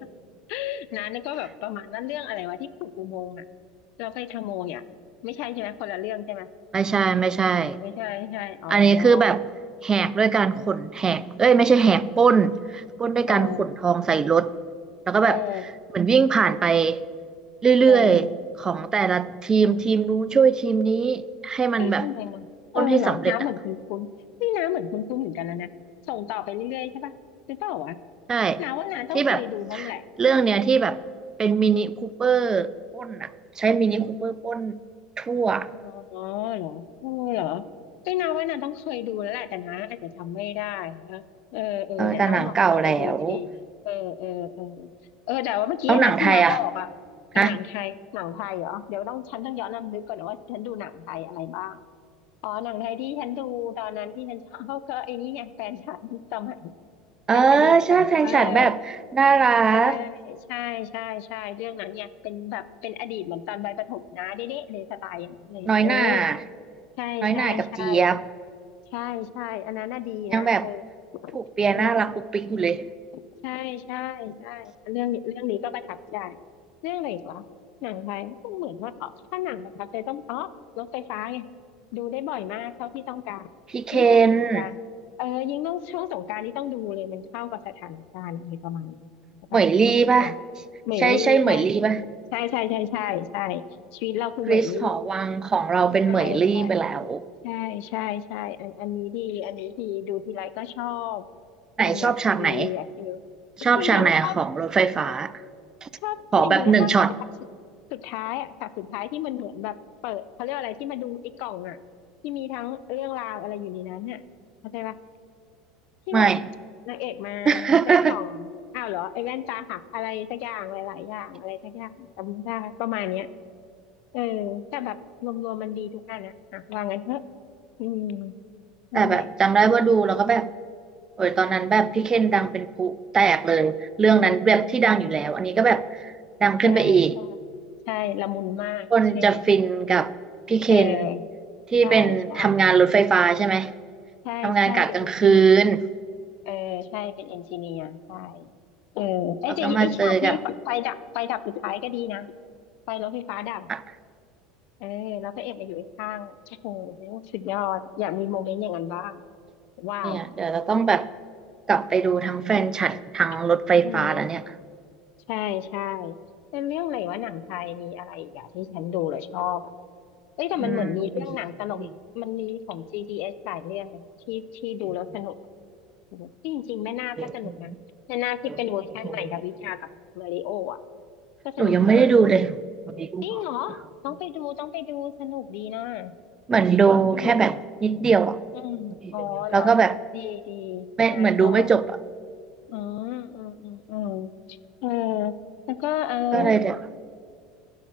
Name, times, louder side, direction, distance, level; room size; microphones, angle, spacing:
voice 1, 0.5-3.5 4.0-4.8 5.2-6.5 7.8-9.4 13.3-13.7 15.2-15.7 17.9-18.3 21.8-24.1 24.4-25.7 26.1-27.1 27.5-28.0 28.6-30.0 35.7-37.6 38.0-41.2 41.5-43.5 43.8-44.9 45.3-46.9 47.3-51.8 52.4-56.7 57.3-58.8 59.7-66.3 67.0-68.1 68.9-70.8 71.2-71.4 71.7-71.9 73.1-76.4 76.8-77.5 77.8-81.5 81.9-83.5 83.9-84.2 84.5-84.8 85.2-89.1 89.5-89.6 90.2-90.4 90.9-91.7 92.3-93.6 93.9-94.9 96.1-96.7 97.4-101.2 101.9-103.2 103.6-104.4 106.0-106.9 107.9-109.8 110.0-111.8 112.2-114.2 114.6-115.0 116.1-116.3 116.9-123.3 124.1-127.2 127.8-128.4 128.9-129.3 136.6-137.3 137.9-139.4 140.7-141.2 141.8-142.6 144.2-145.4 146.4-148.5 148.9-152.3 152.9-153.7 154.8-159.2 159.8-160.2 163.8-164.2 165.3-166.2 166.5-169.7 170.4-175.4 176.1-177.8 178.1-179.9 180.1-180.8 181.4-181.8 183.2-186.2 187.1-187.3 188.5-189.7 190.1-191.7 192.7-195.3 195.7-196.7, left 13 dB, 60° left, 0.4 m, -31 dB
voice 2, 6.7-7.8 8.7-9.4 9.8-14.5 15.1-15.4 15.9-17.0 17.6-18.3 18.6-22.1 22.7-23.3 28.3-28.6 29.1-29.4 29.7-29.9 30.2-31.0 31.4-32.7 32.9-33.3 33.6-34.8 35.2-35.7 42.0-43.4 45.9-46.6 47.4-47.6 57.3-58.8 59.1-60.0 65.7-66.4 67.2-68.2 70.3-70.7 71.3-72.8 83.7-84.7 89.5-90.3 91.0-92.1 94.5-97.2 101.8-102.7 103.6-105.3 105.8-105.9 106.3-107.1 116.1-116.4 117.5-118.2 128.9-130.5 131.2-136.1 136.4-137.2 138.9-140.1 140.5-141.1 141.7-143.7 144.4-145.8 149.6-150.4 153.7-153.8 160.0-161.1 161.7-164.4 170.6-171.2 171.8-171.9 177.2-177.5 181.6-183.2 186.5-188.4 189.5-189.9 191.0-192.0 196.3-196.8, right 5 dB, 25° right, 0.3 m, -20 dB
11.0 x 5.6 x 6.1 m
hypercardioid pair, 80°, 3 cm